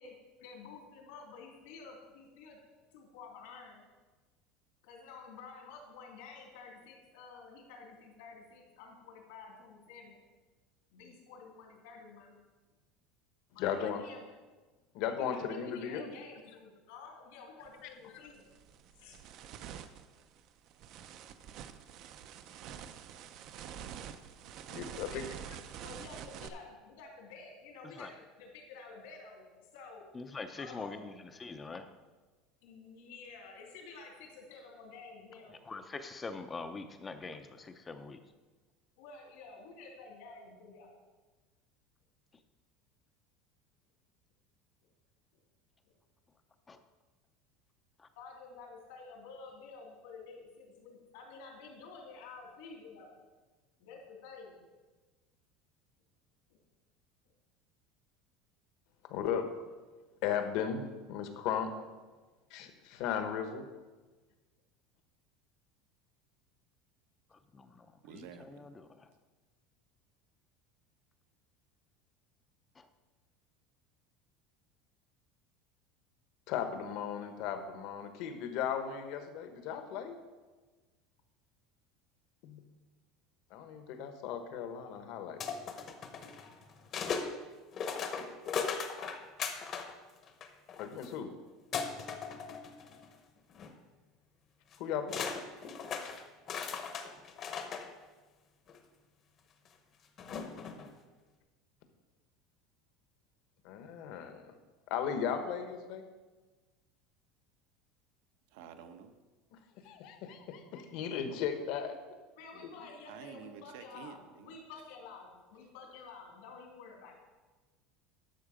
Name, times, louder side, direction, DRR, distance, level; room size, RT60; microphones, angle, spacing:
voice 1, 0.0-2.6 2.9-3.8 4.8-10.2 10.9-12.4 13.5-14.2 15.1-18.5 19.0-19.2 25.8-28.1 28.4-30.0 30.6-31.0 32.6-35.6 39.0-40.9 48.2-53.1 53.8-54.6 56.5-56.6 63.2-63.4 112.4-117.1, left 4 dB, 80° left, 0 dB, 3.1 m, -51 dB
voice 2, 13.6-14.0 14.9-16.1 24.7-25.6 59.1-59.4 60.2-61.7 62.5-63.6 76.5-80.2 82.4-82.6 83.5-85.4 90.8-91.3 94.8-95.2 103.6-104.5 104.9-106.0 109.8-112.0 112.6-112.7, left 8 dB, 55° left, 8 dB, 1.2 m, -36 dB
sound 1, 17.6-17.8 18.3-26.5, right 9 dB, 45° right, 0.5 m, -47 dB
voice 3, 30.1-32.0 35.5-38.2 42.3-42.4 46.7-46.8 48.0-48.1 67.5-67.7 68.1-69.2 72.7-72.9, left 4 dB, 15° left, 9 dB, 0.6 m, -44 dB
voice 4, 68.0-68.6 108.5-109.2 113.1-114.6, right 7 dB, 70° right, 8 dB, 0.9 m, -50 dB
sound 2, 85.4-87.3 87.7-89.9 90.2-91.1 91.7-93.1 93.5-93.7 94.7-94.8 95.1-97.9 98.7-98.8 100.2-100.9, left 6 dB, 30° left, 0.9 m, -38 dB
12.0 x 6.7 x 5.0 m, 1.3 s
cardioid pair, 165°, 0 cm